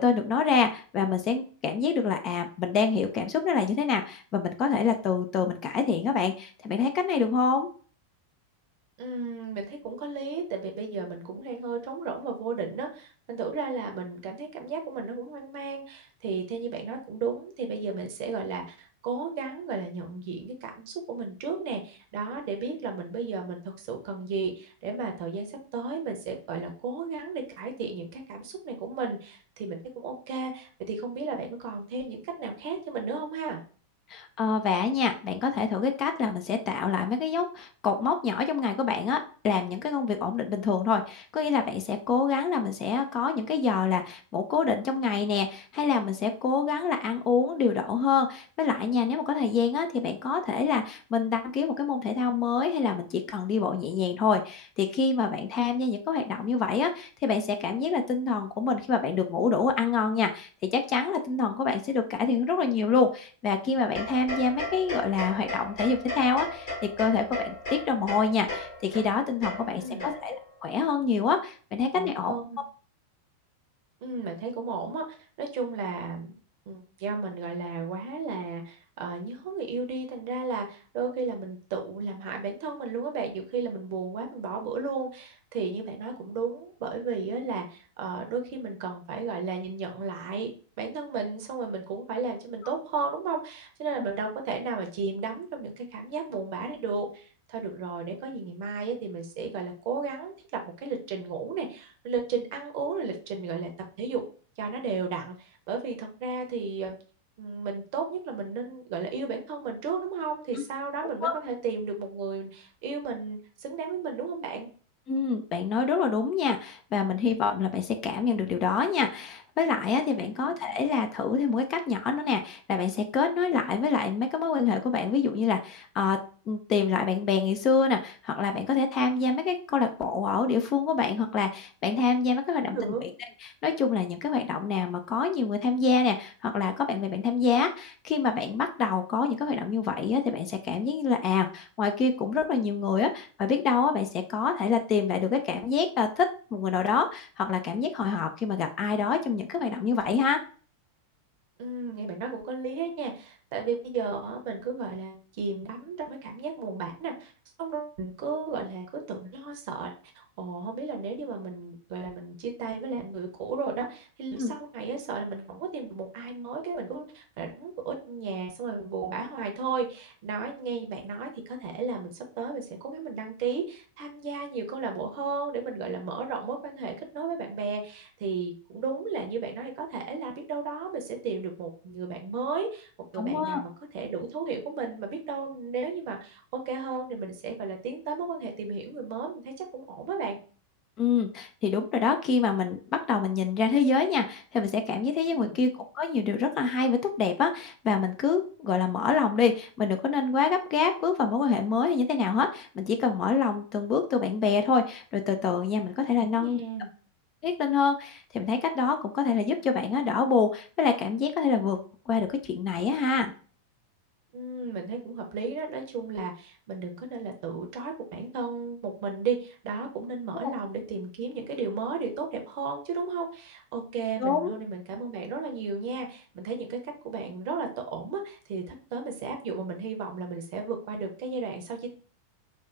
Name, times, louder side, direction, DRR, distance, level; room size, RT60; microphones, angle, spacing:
voice 1, 0.0-7.7 34.1-72.3 111.2-111.4 115.1-126.2 126.5-133.1 133.4-150.4 164.4-164.5 183.2-183.6 191.0-195.7 195.9-206.6 207.4-213.3 220.4-220.5 224.2-224.6, left 5 dB, 35° left, 7 dB, 0.4 m, -26 dB
voice 2, 9.0-33.6 69.8-70.1 71.9-72.6 74.0-75.0 75.4-76.3 76.7-90.5 90.8-103.7 104.0-104.2 104.6-106.9 107.4-114.7 120.1-120.3 132.6-133.0 151.6-157.3 157.6-190.4 195.3-195.6 206.2-206.9 214.3-231.9, right 4 dB, 45° right, 3 dB, 0.7 m, -34 dB
radiator hits fast, 63.9-70.5, left 2 dB, 50° left, 1.7 m, -36 dB
4.3 x 2.3 x 2.4 m, 0.39 s
figure-of-eight pair, 90°, 0 cm